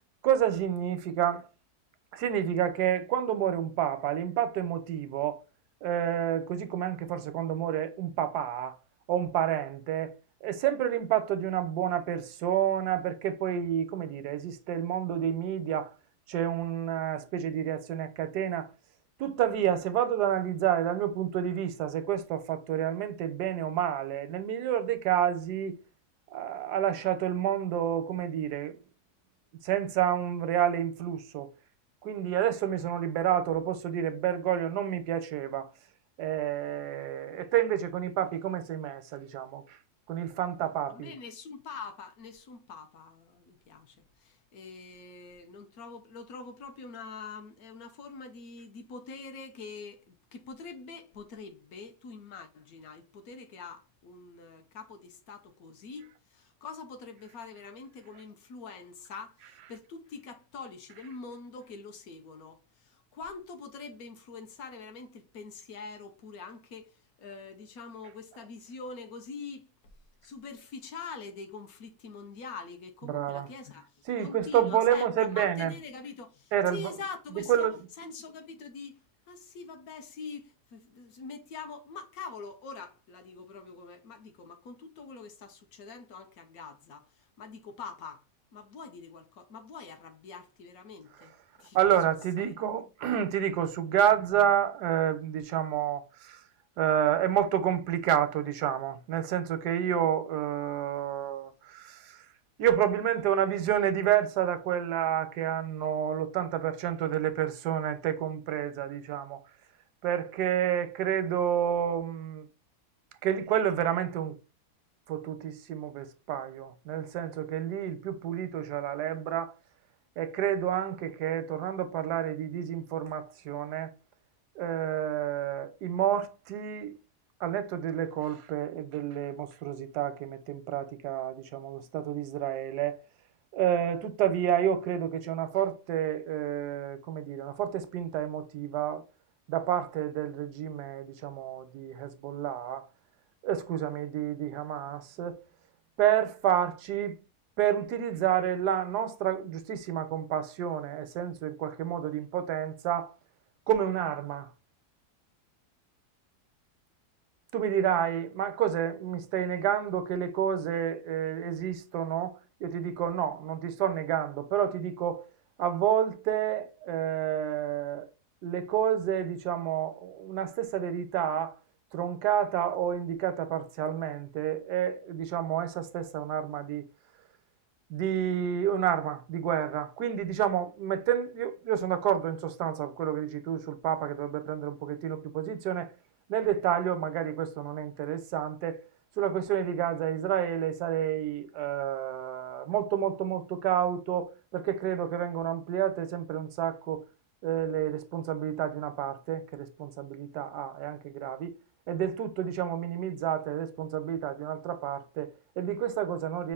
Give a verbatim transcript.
Cosa significa? Significa che quando muore un papa, l'impatto emotivo, eh, così come anche forse quando muore un papà o un parente, è sempre l'impatto di una buona persona, perché poi, come dire, esiste il mondo dei media, c'è una specie di reazione a catena. Tuttavia, se vado ad analizzare dal mio punto di vista se questo ha fatto realmente bene o male, nel miglior dei casi ha ha lasciato il mondo, come dire, senza un reale influsso. Quindi adesso mi sono liberato, lo posso dire, Bergoglio non mi piaceva. Eh, e te invece con i papi come sei messa, diciamo? Con il A me fantapapi? nessun papa, nessun papa mi piace. Eh, non trovo, lo trovo proprio una, è una forma di, di potere che, che potrebbe, potrebbe, tu immagina il potere che ha un eh, capo di Stato così, cosa potrebbe fare veramente come influenza per tutti i cattolici del mondo che lo seguono. Quanto potrebbe influenzare veramente il pensiero oppure anche eh, diciamo questa visione così superficiale dei conflitti mondiali che comunque la Brava. Chiesa Sì, questo continua volemo sempre se a bene. mantenere, capito? Era il Sì, vo- esatto, di questo quello... senso, capito, di ah sì, vabbè, sì, f- f- mettiamo, ma cavolo, ora la dico proprio come, ma dico, ma con tutto quello che sta succedendo anche a Gaza, ma dico, Papa, ma vuoi dire qualcosa? Ma vuoi arrabbiarti veramente? Dico, Allora, sul ti serio. dico, ti dico su Gaza, eh, diciamo, eh, è molto complicato, diciamo, nel senso che io, eh, io probabilmente ho una visione diversa da quella che hanno l'ottanta per cento delle persone, te compresa, diciamo, perché credo mh, che lì- quello è veramente un fottutissimo vespaio, nel senso che lì il più pulito c'ha la lebbra e credo anche che, tornando a parlare di disinformazione, eh, i morti, al netto delle colpe e delle mostruosità che mette in pratica, diciamo, lo Stato di Israele, eh, tuttavia io credo che c'è una forte, eh, come dire, una forte spinta emotiva da parte del regime, diciamo, di Hezbollah, eh, scusami, di, di Hamas, per farci, per utilizzare la nostra giustissima compassione e senso in qualche modo di impotenza come un'arma. Tu mi dirai, ma cos'è? Mi stai negando che le cose eh, esistono? Io ti dico no, non ti sto negando, però ti dico a volte eh, le cose, diciamo, una stessa verità troncata o indicata parzialmente è, diciamo, essa stessa un'arma di, di- un'arma di guerra. Quindi, diciamo, metten- io, io sono d'accordo in sostanza con quello che dici tu sul Papa che dovrebbe prendere un pochettino più posizione. Nel dettaglio, magari questo non è interessante, sulla questione di Gaza e Israele sarei eh, molto molto molto cauto perché credo che vengano ampliate sempre un sacco eh, le responsabilità di una parte, che responsabilità ha e anche gravi, e del tutto diciamo minimizzate le responsabilità di un'altra parte e di questa cosa non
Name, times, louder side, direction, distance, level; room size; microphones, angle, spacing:
voice 1, 0.2-1.5 2.1-5.4 5.8-8.7 9.1-10.2 10.4-15.9 16.3-18.7 19.2-25.8 26.3-28.8 29.6-31.5 32.0-35.7 36.2-39.8 40.1-41.1 73.1-73.5 74.1-75.7 76.5-76.9 77.5-77.8 91.7-96.4 96.8-102.2 102.6-109.4 110.0-112.4 113.2-114.4 115.1-119.5 120.2-123.9 124.6-127.0 127.4-133.0 133.5-139.0 139.5-142.9 143.4-145.4 146.0-147.2 147.6-153.1 153.7-154.5 157.5-165.3 165.6-168.1 168.4-171.5 171.9-176.8 177.9-185.9 186.3-188.8 189.2-197.0 197.4-201.6 201.9-206.5, right 10 dB, 85° right, 1.2 m, -29 dB
voice 2, 40.9-69.7 70.2-77.7 78.0-88.3 88.5-91.9 92.4-92.5, left 4 dB, 70° left, 1.2 m, -44 dB
5.4 x 2.4 x 3.5 m
omnidirectional pair, 1.7 m